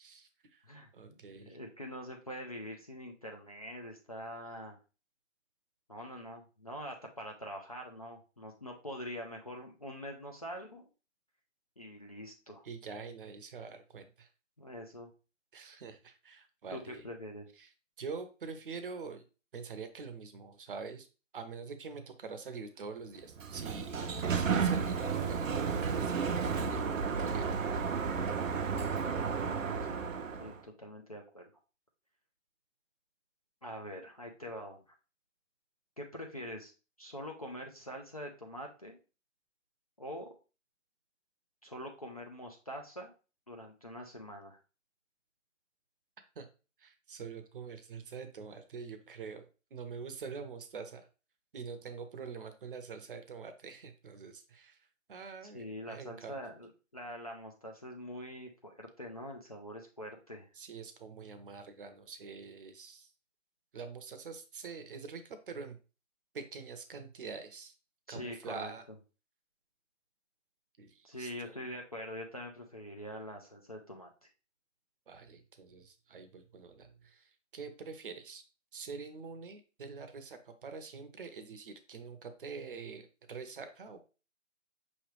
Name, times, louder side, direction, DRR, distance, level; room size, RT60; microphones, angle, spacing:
voice 1, 0.0-0.7 0.9-1.6 12.6-14.3 15.5-17.1 17.5-17.7 18.0-19.2 19.5-21.1 21.3-27.6 46.4-46.5 46.8-51.1 51.5-56.3 60.5-63.1 63.7-65.8 66.3-67.7 68.1-68.9 70.8-71.6 75.1-78.4 78.7-84.0, right 5 dB, 45° right, 8 dB, 0.7 m, -45 dB
voice 2, 0.7-1.2 1.5-4.8 5.9-10.9 11.8-12.6 14.6-15.1 16.7-17.5 29.4-30.0 30.4-31.4 33.6-34.8 36.0-36.7 37.0-39.0 40.0-40.3 41.6-43.1 43.5-44.6 55.5-60.5 68.1-68.7 71.0-74.1, equal, 30° left, 0 dB, 0.4 m, -44 dB
Sliding door, 23.2-30.6, right 6 dB, 80° right, 0.7 m, -32 dB
5.7 x 3.1 x 3.0 m, 0.33 s
figure-of-eight pair, 145°, 38 cm